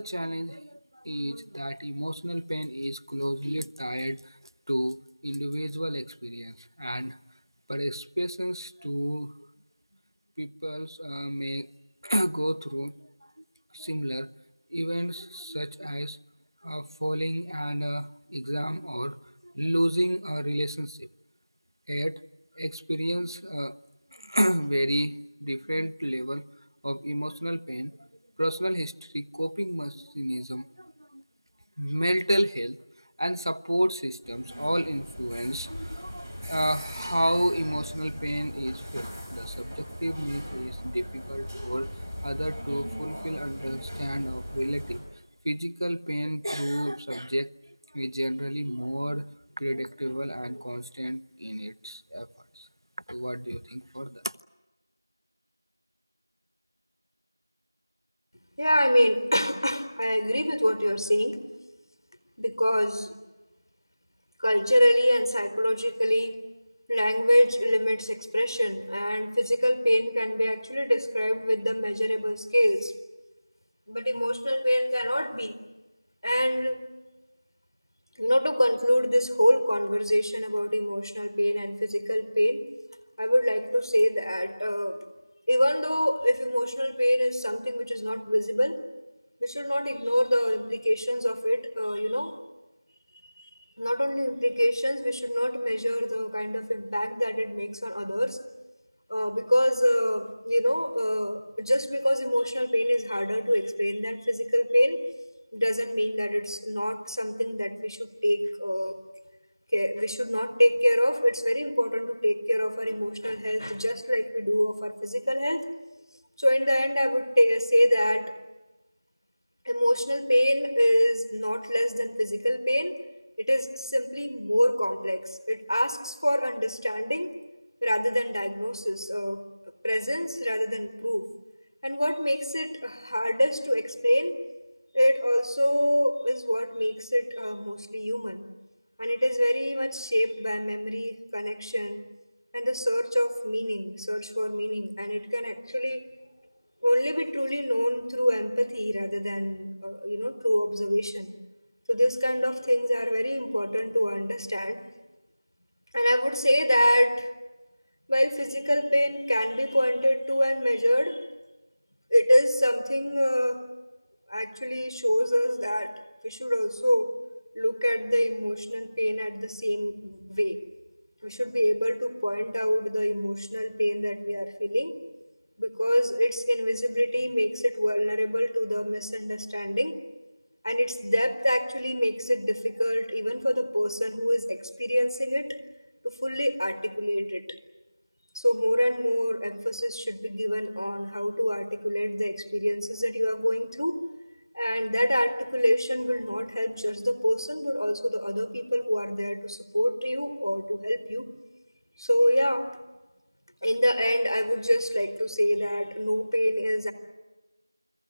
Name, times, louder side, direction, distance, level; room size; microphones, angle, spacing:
voice 1, 0.0-4.2 4.7-7.2 7.7-9.3 10.4-11.7 12.0-13.0 13.7-14.3 14.7-16.2 16.6-19.2 19.4-21.1 21.9-22.1 22.6-23.7 24.1-26.5 26.8-28.0 28.4-31.2 31.8-32.8 33.2-41.9 42.2-45.0 45.4-47.5 47.9-49.3 49.6-52.3 52.6-52.7 53.1-54.3, equal, 85° right, 0.9 m, -30 dB
sound 1, 34.2-45.0, equal, 5° right, 2.4 m, -39 dB
voice 2, 58.6-61.4 62.4-63.1 64.4-66.4 66.9-72.9 73.9-75.6 76.2-76.8 78.2-82.6 83.2-85.0 85.5-88.8 89.4-92.3 93.8-98.4 99.1-105.0 105.5-109.0 109.7-115.7 116.4-118.3 119.7-123.0 123.4-127.3 127.8-129.4 129.8-131.3 131.8-134.3 134.9-138.5 139.0-142.0 142.5-146.0 146.8-151.3 151.9-154.8 155.9-157.3 158.1-161.2 162.1-163.6 164.3-165.9 166.2-167.1 167.5-170.6 171.2-174.9 175.6-179.9 180.6-185.6 186.0-187.4 188.3-194.0 194.5-201.3 202.0-202.7 203.6-206.9, equal, 75° left, 4.1 m, -25 dB
29.5 x 22.5 x 8.2 m
figure-of-eight pair, 175°, 2 cm